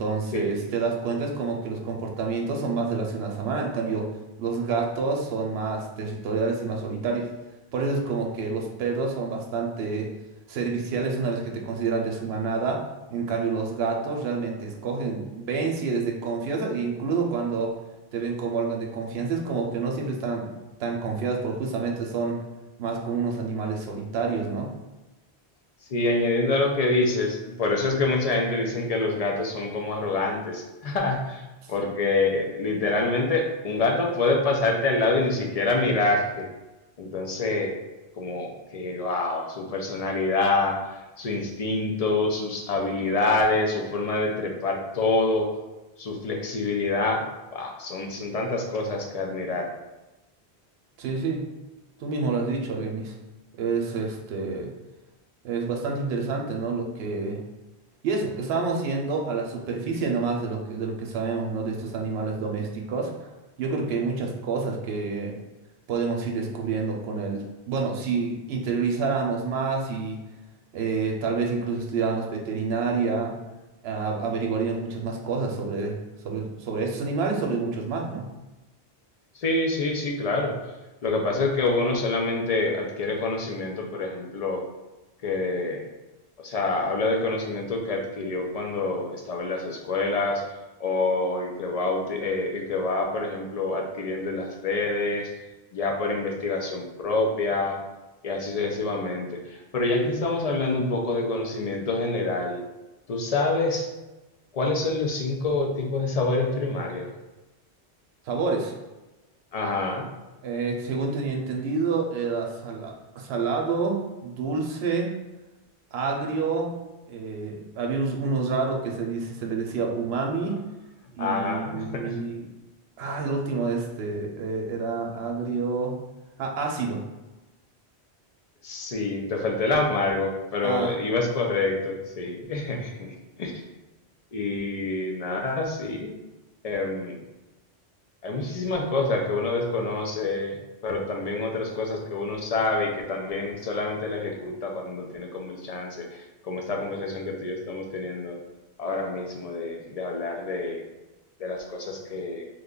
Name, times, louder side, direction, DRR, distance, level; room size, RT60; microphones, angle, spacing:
voice 1, 0.0-4.1 4.4-7.3 7.7-10.1 10.5-12.8 13.1-17.7 18.1-20.5 20.8-22.4 22.8-24.7 31.6-31.7 51.0-51.5 52.0-53.1 53.5-54.7 55.4-57.4 58.0-63.3 63.6-65.3 65.9-70.2 70.7-73.4 73.8-78.3 108.2-108.7 110.4-115.1 115.9-116.7 117.1-120.5 121.2-122.4 123.0-126.0 126.4-127.0 130.6-130.9, right 4 dB, 80° right, 0 dB, 0.9 m, -28 dB
voice 2, 25.9-31.4 31.7-36.5 37.0-37.8 38.2-45.5 46.0-49.7 79.3-80.7 81.0-84.6 85.2-85.8 86.4-90.4 90.8-95.3 95.7-97.8 98.2-102.6 103.1-103.9 104.5-107.1 109.5-110.1 121.2-122.1 128.6-133.5 134.3-136.2 136.6-137.2 138.2-140.6 140.8-148.4 148.8-150.8 151.4-152.5, left 3 dB, 50° left, 1 dB, 0.4 m, -26 dB
3.3 x 2.3 x 3.7 m, 1.1 s
omnidirectional pair, 1.1 m